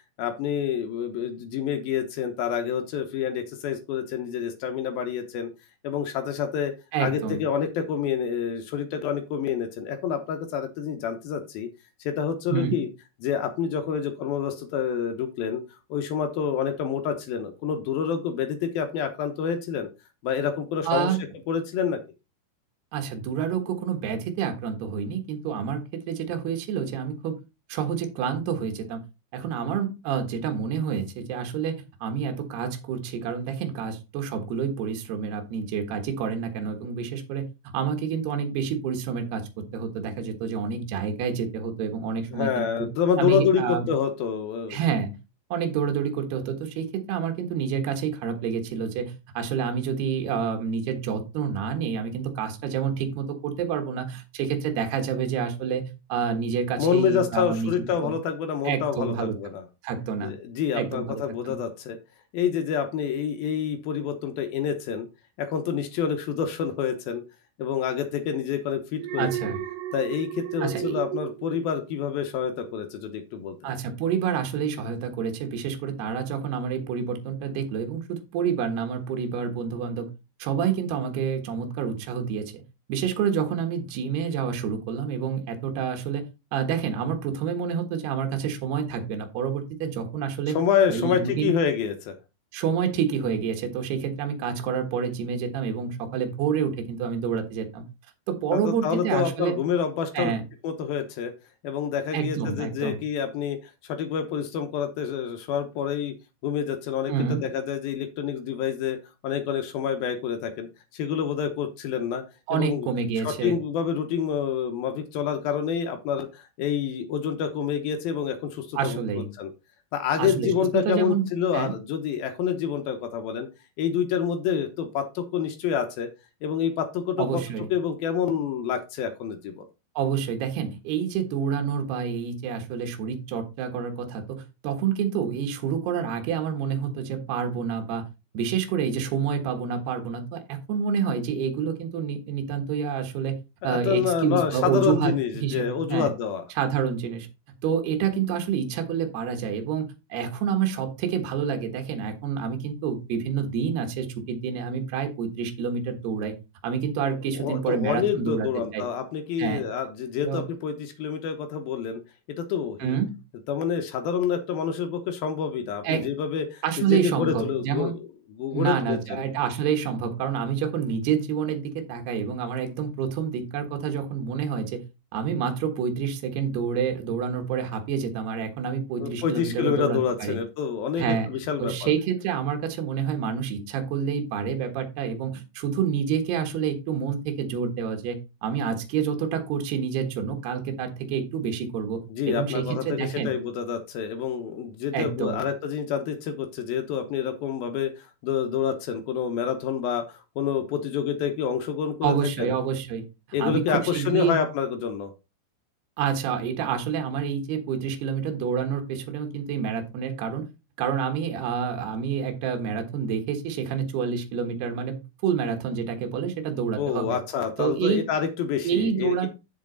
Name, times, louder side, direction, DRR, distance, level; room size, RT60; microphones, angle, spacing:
voice 1, 0.2-5.5 5.8-6.7 7.0-11.7 12.0-12.9 13.2-15.6 15.9-19.9 20.2-21.2 21.5-22.0 42.3-44.8 56.8-59.6 60.2-62.0 62.3-65.1 65.4-67.2 67.6-69.5 69.9-73.7 90.5-92.1 98.5-100.4 100.6-101.3 101.6-103.6 103.9-106.1 106.4-109.0 109.2-110.7 110.9-112.2 112.5-112.9 113.2-119.0 119.4-119.5 119.9-123.5 123.8-126.1 126.4-127.4 127.7-129.6 143.6-146.4 157.4-162.0 162.3-163.0 163.5-168.1 168.4-169.2 179.0-181.9 192.1-202.5 203.3-205.1 216.8-219.3, left 8 dB, 75° left, 6 dB, 2.2 m, -27 dB
voice 2, 6.9-7.4 12.5-12.8 20.9-21.2 22.9-27.4 27.7-29.0 29.3-42.9 43.2-43.9 44.7-45.2 45.5-57.7 58.0-58.1 58.6-59.4 59.8-60.3 60.7-61.6 69.2-69.6 70.6-71.0 73.6-80.1 80.4-82.6 82.9-86.2 86.5-90.6 90.9-91.6 92.5-97.8 98.3-99.5 100.1-100.4 102.1-103.0 107.1-107.4 112.5-113.6 118.7-119.3 120.2-120.5 120.9-121.3 121.5-121.7 127.2-127.7 130.0-138.0 138.3-143.4 143.6-146.1 146.6-147.3 147.6-149.9 150.1-156.3 156.6-158.5 158.7-158.8 159.4-159.6 160.2-160.4 162.8-163.2 165.8-166.1 166.6-167.9 168.5-174.8 175.1-180.4 181.0-181.3 181.6-192.0 192.3-193.3 194.9-195.4 202.0-203.0 203.4-204.4 206.0-210.5 210.8-217.2 217.6-218.1 218.6-219.3, right 7 dB, 65° right, 5 dB, 3.2 m, -28 dB
Alarm, 69.0-72.3 72.7-73.0, right 14 dB, 85° right, 3.3 m, -34 dB
7.4 x 7.1 x 3.9 m, 0.26 s
omnidirectional pair, 5.5 m